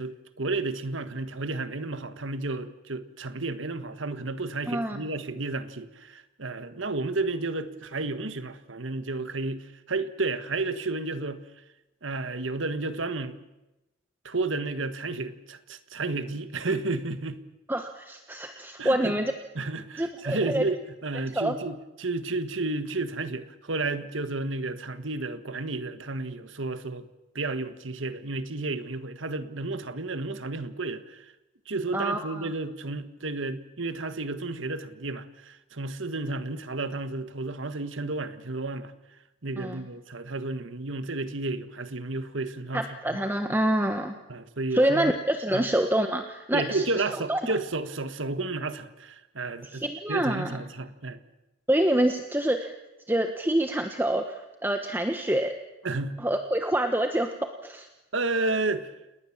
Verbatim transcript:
国内的情况可能条件还没那么好，他们就就场地也没那么好，他们可能不采取直接在雪地上踢。呃，那我们这边就是还允许嘛，反正就可以。还对，还有一个趣闻就是说，呃，有的人就专门拖着那个铲雪铲铲雪机。哇，你们这铲雪机，呃，去去去去去铲雪。后来就说那个场地的管理的，他们有说说不要用机械的，因为机械容易毁。它的人工草坪的人工草坪很贵的，据说当时那个从这个，因为它是一个中学的场地嘛。从市政上能查到当时投资好像是一千多万两千多万吧，那个那个查他说你们用这个机械有还是容易会损伤把它呢，嗯，啊，所以所以那你就只能手动嘛，那就拿手就手手手工拿铲，呃，天哪，哎，所以你们就是就踢一场球，呃，铲雪会花多久？呃。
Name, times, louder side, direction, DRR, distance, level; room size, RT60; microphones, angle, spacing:
voice 1, 0.0-11.4 12.0-13.4 14.3-17.4 18.8-19.1 19.6-27.1 27.4-31.3 31.7-38.9 39.4-43.2 44.3-45.1 45.5-45.7 46.5-49.8 50.1-51.2 55.8-56.2 58.1-58.9, right 3 dB, 75° right, 11 dB, 1.6 m, -32 dB
voice 2, 4.7-5.0 17.7-19.3 20.0-20.6 21.3-21.6 31.9-32.5 39.6-39.8 42.7-44.2 44.7-46.8 47.3-47.4 49.6-50.6 51.7-52.7 53.1-55.5 56.2-57.3 57.6-57.9, right 1 dB, 10° right, 6 dB, 1.1 m, -26 dB
29.5 x 19.5 x 7.4 m, 0.98 s
head